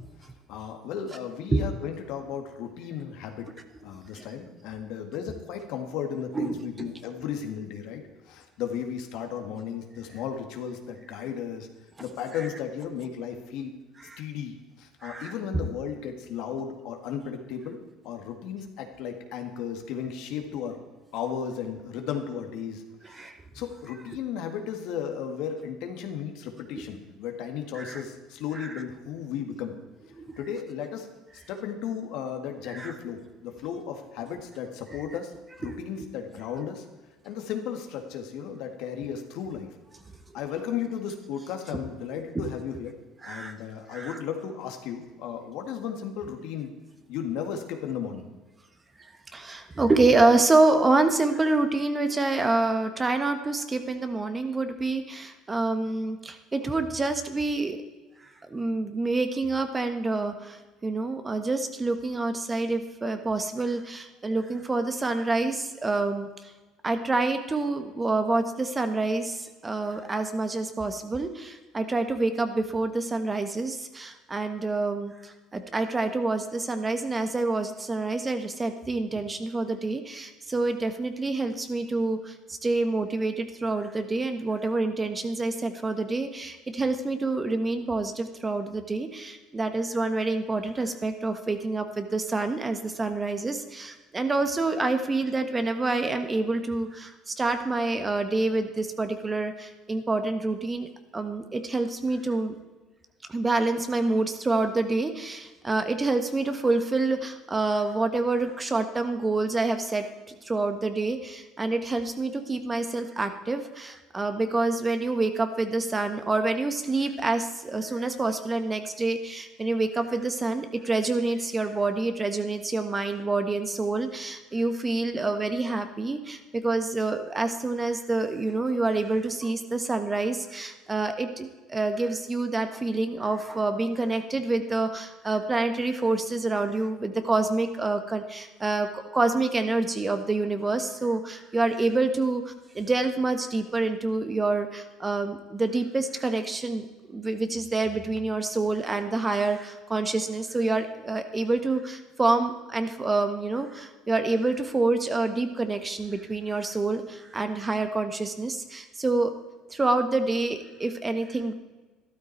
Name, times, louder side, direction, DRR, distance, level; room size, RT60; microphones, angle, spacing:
voice 1, 0.5-3.5 3.8-11.7 12.0-13.7 14.2-17.8 18.0-20.8 21.1-29.7 30.4-31.1 31.3-36.9 37.2-39.7 40.3-42.9 43.2-46.7 47.1-48.3, left 8 dB, 70° left, 5 dB, 1.8 m, -35 dB
voice 2, 6.3-6.9 12.4-12.5 14.1-14.2 15.0-15.3 23.0-23.3 26.7-26.9 27.7-28.0 28.5-28.8 30.2-30.3 32.7-32.9 34.9-35.0 35.6-36.1 42.3-42.5 43.2-43.5 43.9-44.2 49.3-57.8 58.2-66.5 66.8-100.9 101.1-102.5 103.3-159.3 159.7-161.5, right 3 dB, 20° right, 8 dB, 1.3 m, -27 dB
13.0 x 12.0 x 4.5 m, 1.2 s
supercardioid pair, 85°, 0 cm